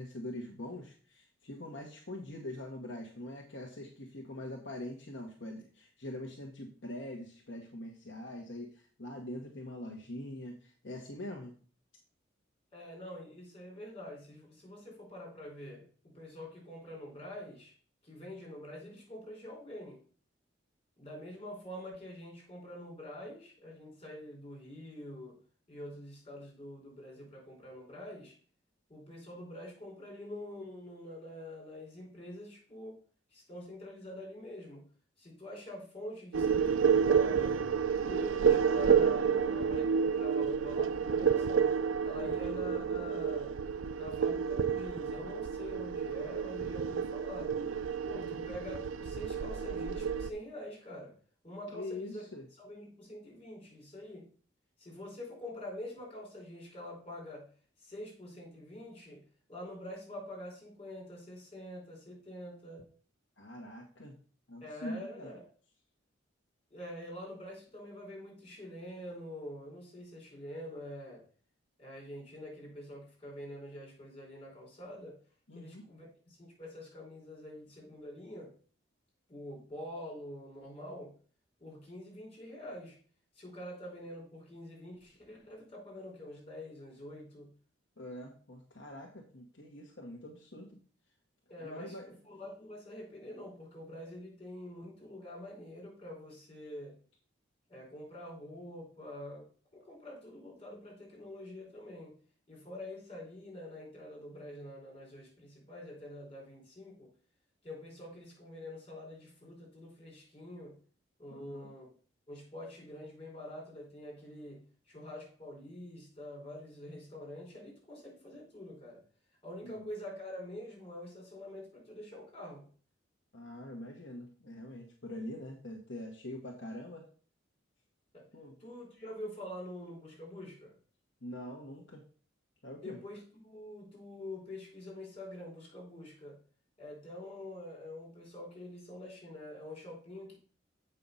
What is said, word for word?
fornecedores bons ficam mais escondidas lá no Brás, tipo, não é aquelas que ficam mais aparentes, não. Tipo, é, geralmente dentro de prédios, esses prédios comerciais, aí lá dentro tem uma lojinha. É assim mesmo? É, não, isso é verdade. Se, se você for parar pra ver, o pessoal que compra no Brás, que vende no Brás, eles compram de alguém. Da mesma forma que a gente compra no Brás, a gente sai do Rio e outros estados do, do Brasil para comprar no Brás, o pessoal do Brás compra ali no, no, na, nas empresas, tipo, que estão centralizadas ali mesmo. Se tu achar fonte de... Uma calça jeans só vende por cento e vinte, isso aí. Se você for comprar a mesma calça jeans que ela paga seis por cento e vinte, lá no Brás você vai pagar cinquenta, sessenta, setenta. Caraca! É, é, e lá no Brás você também vai ver muito chileno, eu não sei se é chileno, é, é argentino, aquele pessoal que fica vendendo já as coisas ali na calçada, que uhum. eles vendem assim, tipo essas camisas aí de segunda linha, o polo normal, por quinze, vinte reais. Se o cara tá vendendo por quinze, vinte, ele deve estar tá pagando o quê? Uns dez, uns oito. É, pô, caraca, que isso, cara, muito absurdo. É, mas se for lá, tu não vai se arrepender não, porque o Brás ele tem muito lugar maneiro pra você é, comprar roupa, comprar tudo voltado pra tecnologia também. E fora isso ali, na, na entrada do Brás, na, na, nas ruas principais, até na da vinte e cinco, tem um pessoal que eles ficam vendendo salada de fruta, tudo fresquinho, um, uns potes grandes bem baratos, né? Tem aquele churrasco paulista, vários restaurantes, ali tu consegue fazer tudo, cara. A única coisa cara mesmo é o estacionamento para tu deixar o carro. Ah, eu imagino. É, realmente, por ali, né? Deve ter cheio pra caramba. Tu, tu já ouviu falar no, no Busca Busca? Não, nunca. Sabe Depois tu, tu pesquisa no Instagram, Busca Busca. É até um, é um pessoal que eles são da China, é um shopping que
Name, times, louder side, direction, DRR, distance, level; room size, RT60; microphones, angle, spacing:
voice 1, 0.0-11.5 48.1-48.5 51.7-52.5 63.4-64.1 64.5-65.3 75.5-75.8 88.0-90.8 91.6-92.1 111.3-111.7 119.6-119.7 123.3-127.0 128.3-128.6 131.2-132.0 132.6-133.0, left 1 dB, 65° left, 0 dB, 1.3 m, -44 dB
voice 2, 12.7-17.7 18.0-20.0 21.0-25.4 25.7-28.3 28.9-33.0 33.3-34.8 35.2-37.6 38.0-41.7 42.0-43.6 44.0-47.5 48.0-51.1 51.4-52.2 52.6-54.3 54.8-57.5 57.8-59.2 59.5-62.9 64.6-65.5 66.7-71.2 71.8-75.2 75.5-78.5 79.3-81.1 81.6-83.0 83.4-87.5 91.5-91.9 92.2-96.9 97.7-99.5 99.7-102.1 102.5-107.1 107.6-110.7 111.2-111.8 112.3-114.6 114.9-119.0 119.4-122.6 128.1-128.3 128.6-130.7 132.8-136.4 136.8-140.4, left 1 dB, 30° left, -2 dB, 4.9 m, -46 dB
sound 1, 36.3-50.3, right 6 dB, 85° right, 0.5 m, -30 dB
7.7 x 5.7 x 5.5 m, 0.41 s
head